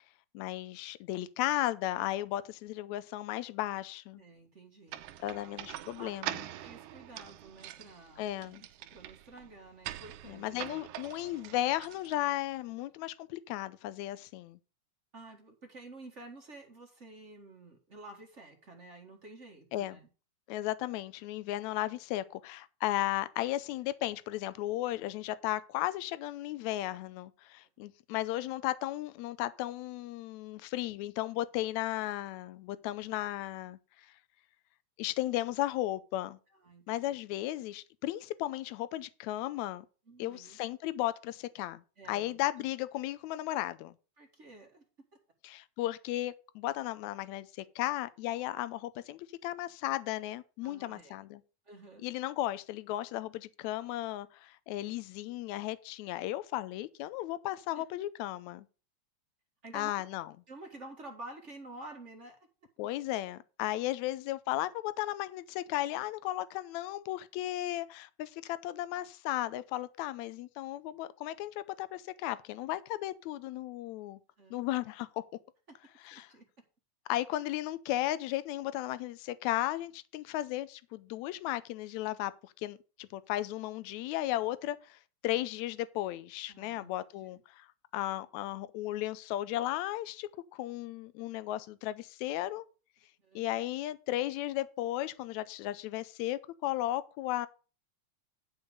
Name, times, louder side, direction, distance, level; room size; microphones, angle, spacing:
voice 1, 0.3-4.2 5.2-6.5 8.2-8.6 10.2-14.6 19.7-20.0 20.5-33.8 35.0-36.4 36.9-39.9 40.2-41.8 42.1-43.9 45.4-51.4 52.0-58.7 59.7-60.3 62.8-74.2 74.5-75.2 76.0-76.3 77.1-87.7 87.9-92.7 93.4-97.5, left 15 dB, 75° left, 1.8 m, -35 dB
voice 2, 4.1-5.6 6.0-10.7 15.1-20.1 36.6-37.2 40.0-40.8 42.0-42.4 44.2-44.8 50.6-51.2 51.6-52.0 57.7-57.8 59.6-59.9 60.5-62.4 74.4-74.6 76.1-76.4 86.5-87.4 93.2-93.4, right 2 dB, 35° right, 1.3 m, -51 dB
sound 1, 4.9-12.5, right 13 dB, 85° right, 2.3 m, -44 dB
10.5 x 5.7 x 5.3 m
omnidirectional pair, 3.7 m